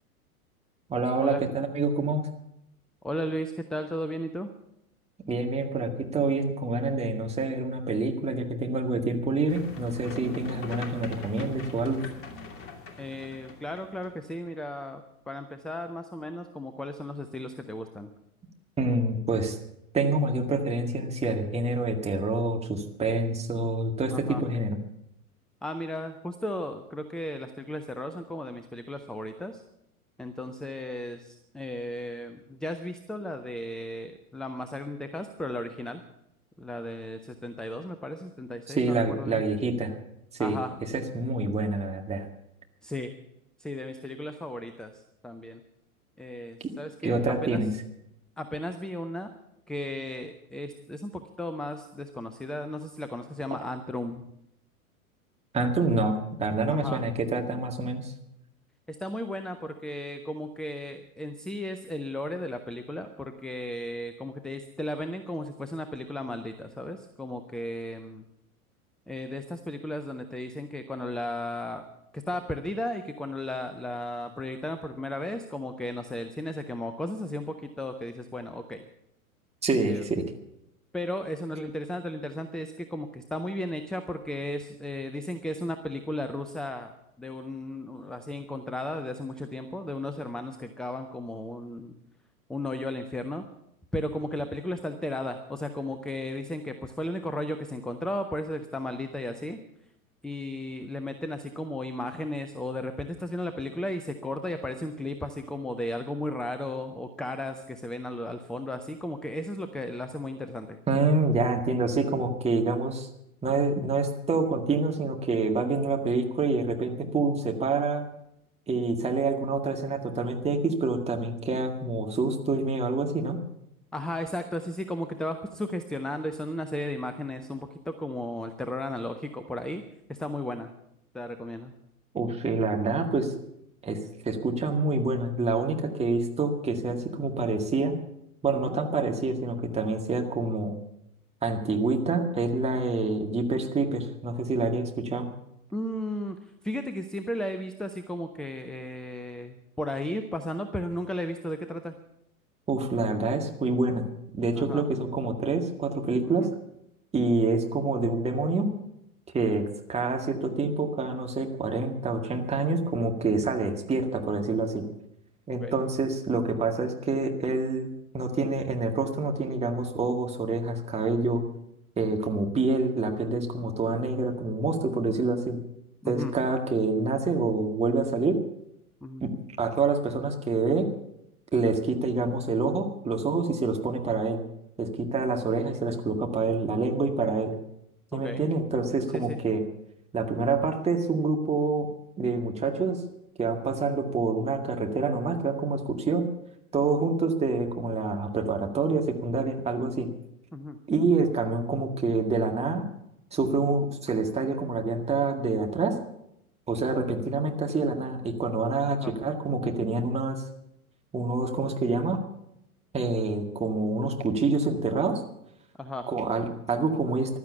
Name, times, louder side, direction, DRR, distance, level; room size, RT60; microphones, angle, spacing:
voice 1, 0.9-2.3 5.3-12.0 18.8-19.6 19.9-24.8 38.7-39.9 40.3-40.6 40.9-42.3 47.0-47.7 55.5-58.1 79.6-80.2 110.9-113.1 113.4-118.1 118.7-123.4 132.1-133.3 133.8-137.9 138.4-140.8 141.4-145.3 152.7-154.0 154.3-156.5 157.1-158.7 159.3-164.8 165.5-171.4 172.0-175.6 176.1-178.4 179.2-179.3 179.6-180.9 181.5-184.4 184.8-187.5 188.1-189.6 190.1-191.9 192.2-193.0 193.4-196.3 196.7-200.1 200.9-202.8 203.3-206.0 206.7-210.4 211.1-212.2 212.9-215.2 216.1-217.4, right 3 dB, 15° right, 4 dB, 2.0 m, -27 dB
voice 2, 3.0-4.5 10.1-10.4 13.0-18.1 24.1-24.4 25.6-29.6 30.2-36.0 36.6-39.4 40.4-40.7 42.8-43.1 43.6-45.6 46.2-47.6 48.4-49.3 49.7-54.2 56.7-57.0 58.9-68.2 69.1-71.8 72.1-78.8 79.8-80.0 80.9-86.9 87.2-91.9 92.5-93.4 93.9-99.6 100.2-110.8 123.9-129.8 130.1-130.7 131.1-131.7 138.5-138.8 142.7-143.0 145.7-146.4 146.6-151.9 154.6-154.9 156.2-156.5 165.5-165.7 176.0-176.3 179.0-179.3 188.1-188.4 189.1-189.4 200.5-200.8 208.9-209.1 215.8-216.1, left 1 dB, ahead, 9 dB, 0.5 m, -35 dB
sound 1, 9.5-14.5, left 3 dB, 30° left, 2.6 m, -41 dB
15.0 x 12.0 x 6.9 m, 0.79 s
figure-of-eight pair, 100°, 44 cm